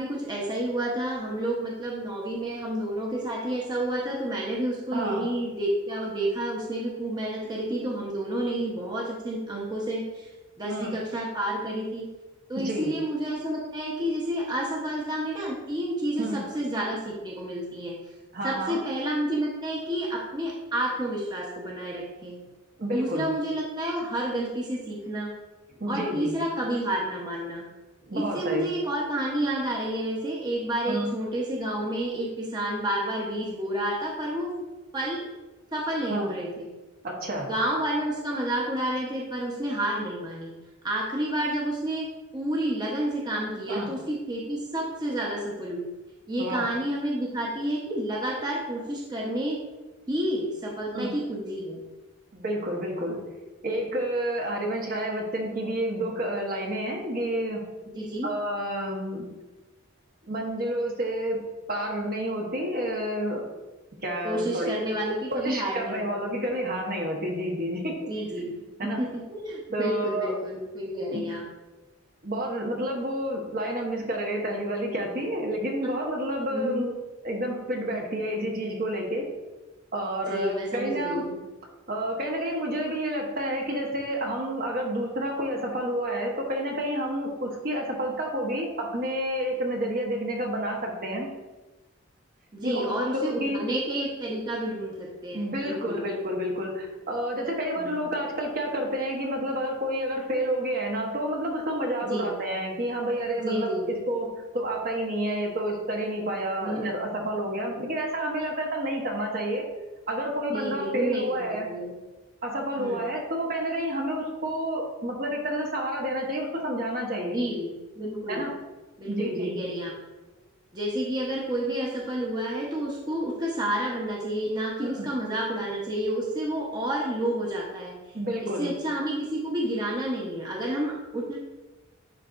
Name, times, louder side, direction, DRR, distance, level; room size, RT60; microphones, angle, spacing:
voice 1, 0.0-10.3 10.6-12.1 12.5-18.0 18.4-22.4 22.9-25.3 25.9-27.6 28.1-34.5 34.9-35.2 35.7-36.7 37.5-40.5 40.8-42.1 42.3-45.9 46.3-49.6 50.1-51.8 57.9-58.3 64.2-66.3 68.1-68.6 69.0-71.4 76.5-76.8 80.3-81.4 92.5-96.0 97.8-98.1 102.0-102.3 103.4-104.0 106.6-107.0 110.5-111.9 112.8-113.0 117.3-118.4 119.0-119.9 120.7-127.9 128.6-131.4, right 1 dB, 20° right, -3 dB, 0.9 m, -30 dB
voice 2, 4.9-5.3 10.6-10.9 12.6-12.9 16.2-16.4 18.3-18.8 22.8-23.3 25.8-26.4 28.0-28.7 30.9-31.1 36.1-36.3 37.0-37.5 43.7-43.9 46.4-46.7 50.9-51.1 52.3-53.2 53.6-57.6 58.2-59.3 60.2-61.4 61.7-63.5 64.0-64.7 65.3-68.1 68.4-68.5 68.8-69.0 69.7-70.3 71.1-71.3 72.2-76.9 77.2-79.3 79.9-81.2 81.9-91.3 92.6-93.6 95.3-109.7 110.1-111.7 112.4-117.4 118.3-118.5 119.1-119.6 124.8-125.1 128.1-128.7, right 1 dB, 50° right, 0 dB, 1.1 m, -29 dB
11.0 x 4.0 x 2.5 m, 1.2 s
head